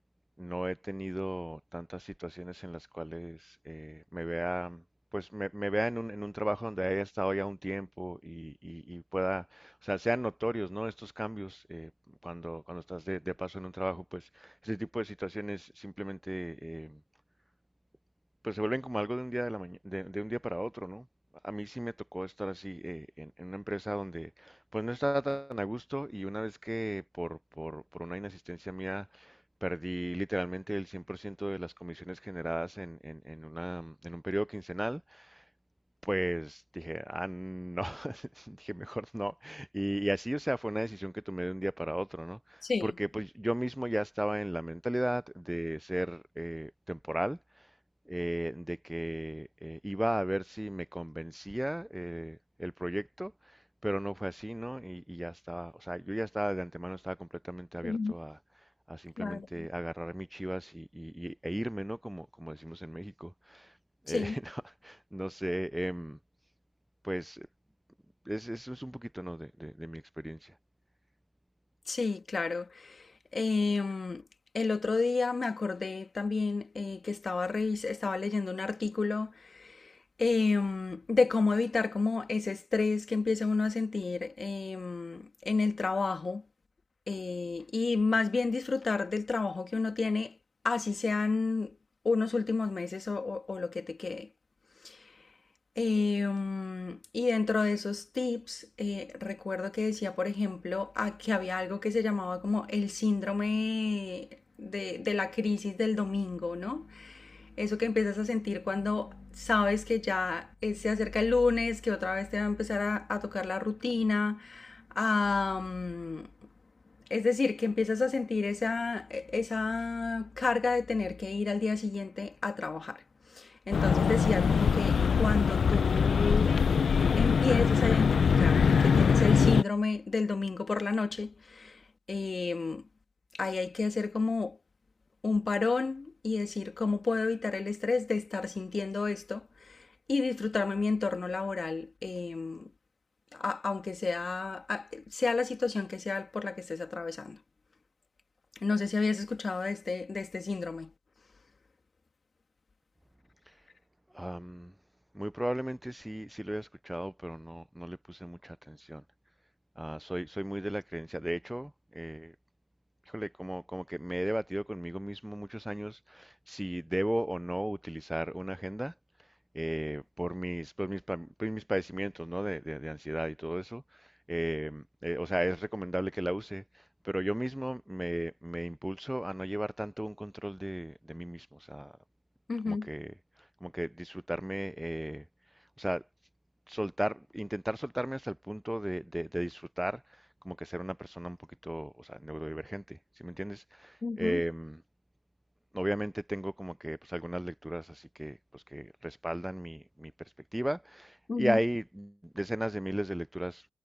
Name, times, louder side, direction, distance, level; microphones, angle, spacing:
voice 1, 0.4-4.8 5.1-11.9 12.2-17.0 18.4-21.0 21.4-35.5 36.0-47.7 48.1-63.8 64.1-66.2 67.0-67.5 68.3-70.5 153.5-153.6 154.1-154.7 155.1-159.0 159.8-162.3 163.1-168.9 169.2-181.9 182.7-185.2 185.5-186.1 186.7-191.4 191.6-194.8 195.7-200.1 200.5-203.7, right 1 dB, 5° right, 0.4 m, -36 dB
voice 2, 42.6-42.9 57.8-58.1 59.2-59.7 64.1-64.4 71.9-74.2 74.5-86.4 87.1-90.4 90.6-91.8 92.0-94.3 94.8-95.1 95.8-104.3 104.6-116.3 117.1-123.0 123.3-126.6 127.2-132.8 133.3-134.6 135.2-142.7 143.3-147.4 148.6-150.9 182.5-182.9 194.0-194.4 201.3-201.6, left 4 dB, 35° left, 1.9 m, -31 dB
sound 1, 123.7-129.6, left 6 dB, 50° left, 0.6 m, -23 dB
cardioid pair, 70°, 0 cm